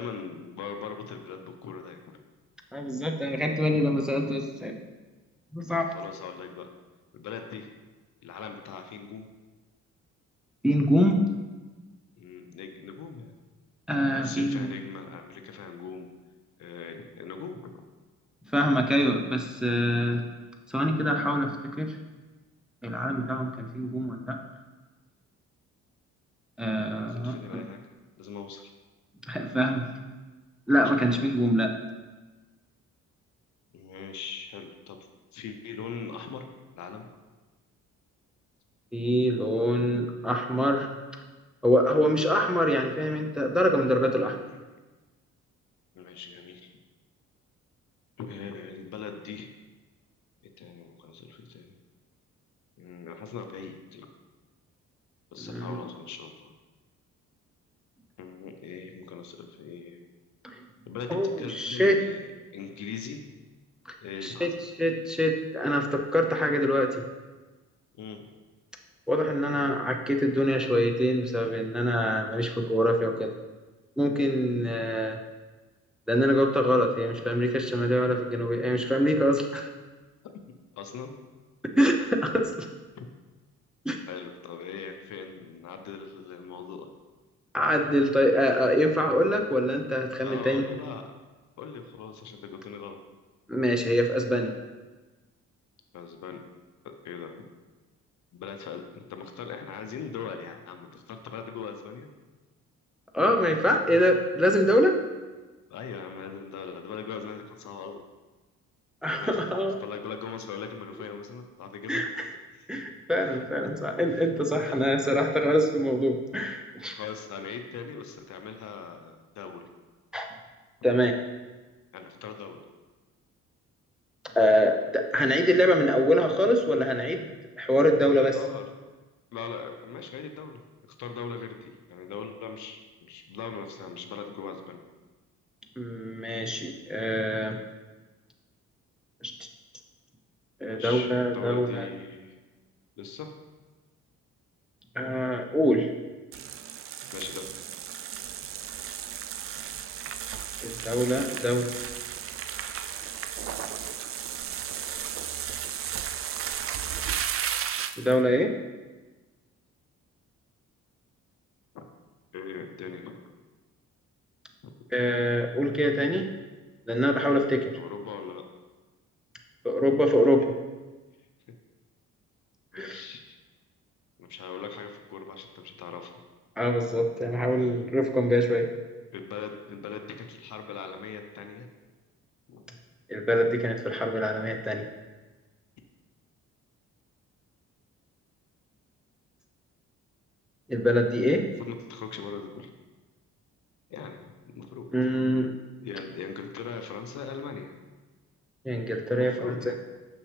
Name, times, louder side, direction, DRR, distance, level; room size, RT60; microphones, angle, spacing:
voice 1, 0.0-2.2 5.8-6.7 7.1-7.7 8.2-9.3 12.2-13.3 14.1-16.1 16.6-17.7 27.0-27.8 28.2-28.7 30.8-30.9 33.7-35.1 35.3-36.5 36.8-37.1 44.5-44.6 45.9-46.7 48.2-49.5 50.6-51.7 52.8-54.1 55.3-56.5 58.2-60.0 60.9-62.3 62.5-63.2 64.0-64.6 68.0-68.2 74.8-74.9 79.1-79.2 80.8-81.1 83.0-83.1 84.1-86.9 90.2-91.1 91.6-93.0 95.9-96.4 96.8-97.5 98.3-102.1 105.7-108.0 109.2-109.4 109.8-112.0 112.5-112.7 113.2-113.7 114.1-114.2 114.6-114.7 116.9-119.7 121.9-122.6 128.0-128.7 129.3-130.6 131.0-134.8 140.7-142.4 143.0-143.3 146.3-146.5 147.1-147.5 161.7-161.8 162.3-163.2 167.8-168.5 172.7-173.4 174.2-176.2 177.6-177.8 179.1-181.7 182.5-182.6 191.6-192.7 193.9-194.3 194.5-194.9 195.8-197.7 199.1-199.7, left 6 dB, 70° left, 6 dB, 0.8 m, -40 dB
voice 2, 2.7-4.8 5.5-5.9 10.6-11.2 13.9-14.7 18.5-20.2 20.7-22.0 22.8-24.4 26.6-27.6 29.3-29.9 30.7-31.7 38.9-40.9 41.6-44.4 55.4-55.8 61.1-62.0 64.2-64.5 64.8-67.0 69.1-73.3 74.0-75.2 76.1-79.7 81.8-82.7 83.8-84.0 87.5-90.6 93.5-94.5 103.1-105.0 109.0-109.8 111.9-112.3 112.7-117.0 120.1-120.3 120.8-121.2 124.4-128.3 135.8-137.6 139.2-139.3 140.6-141.9 145.0-145.9 150.6-151.7 158.0-158.5 164.9-166.3 166.9-167.8 169.6-170.4 172.7-173.0 176.6-178.7 183.1-184.9 190.7-191.5 194.9-195.5 198.6-199.5, equal, 5° right, 2 dB, 0.7 m, -25 dB
sound 1, 146.3-158.2, right 9 dB, 50° right, 0.4 m, -34 dB
6.3 x 5.9 x 3.3 m, 1.2 s
cardioid pair, 90°, 30 cm